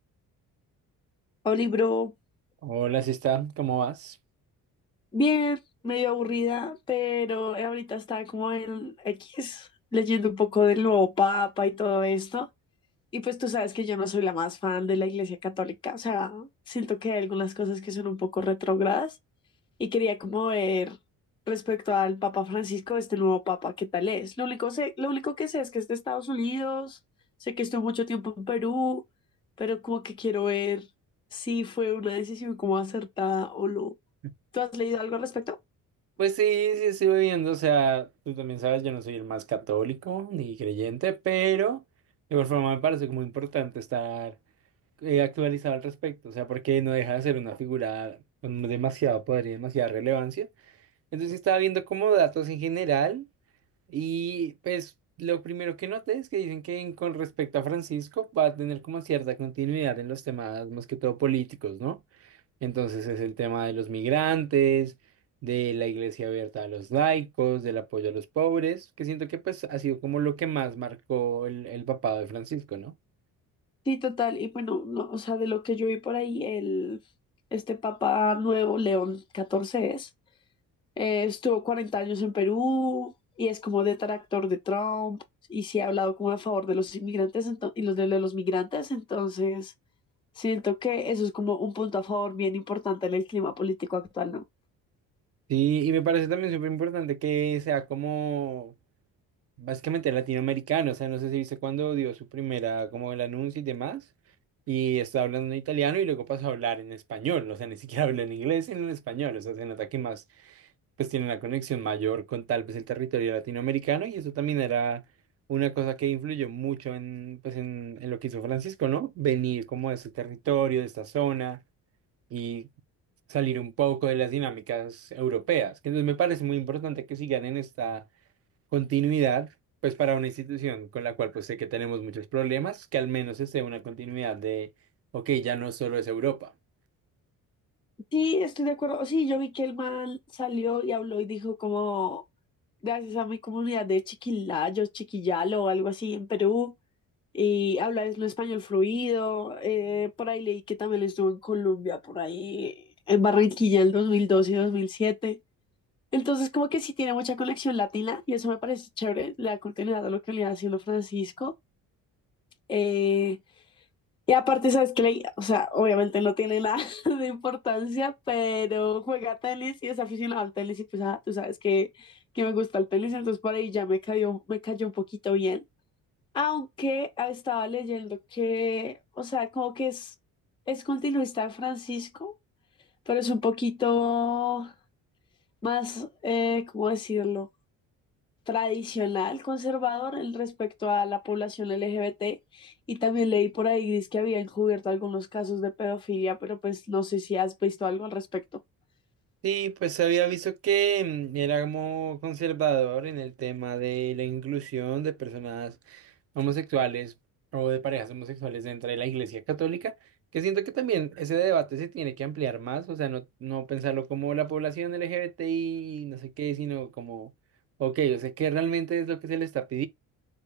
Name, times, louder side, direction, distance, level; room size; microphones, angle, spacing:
voice 1, 1.4-2.1 5.1-12.5 13.1-19.1 19.8-21.0 21.5-27.0 27.4-29.0 29.6-30.9 31.3-33.9 34.5-35.6 73.9-77.0 77.5-80.1 81.0-83.1 83.4-85.2 85.5-89.7 90.4-94.4 138.1-142.2 142.8-146.7 147.3-152.7 153.1-155.4 156.1-161.5 162.7-163.4 164.3-175.6 176.3-180.1 180.7-182.3 183.1-184.7 185.6-187.5 188.5-198.4, left 5 dB, 15° left, 0.4 m, -28 dB
voice 2, 2.6-4.2 34.2-34.3 36.2-41.8 42.3-44.3 45.0-50.5 51.1-53.3 53.9-54.9 55.2-62.0 62.6-64.9 65.4-72.9 95.5-98.7 99.6-104.0 104.7-110.5 111.0-115.0 115.5-121.6 122.3-122.7 123.3-128.0 128.7-129.5 129.8-134.7 135.1-136.5 199.4-206.0 206.4-207.1 207.5-209.9 210.3-217.3 217.8-219.9, right 9 dB, 45° right, 0.5 m, -28 dB
3.6 x 2.0 x 3.3 m
cardioid pair, 120°, 36 cm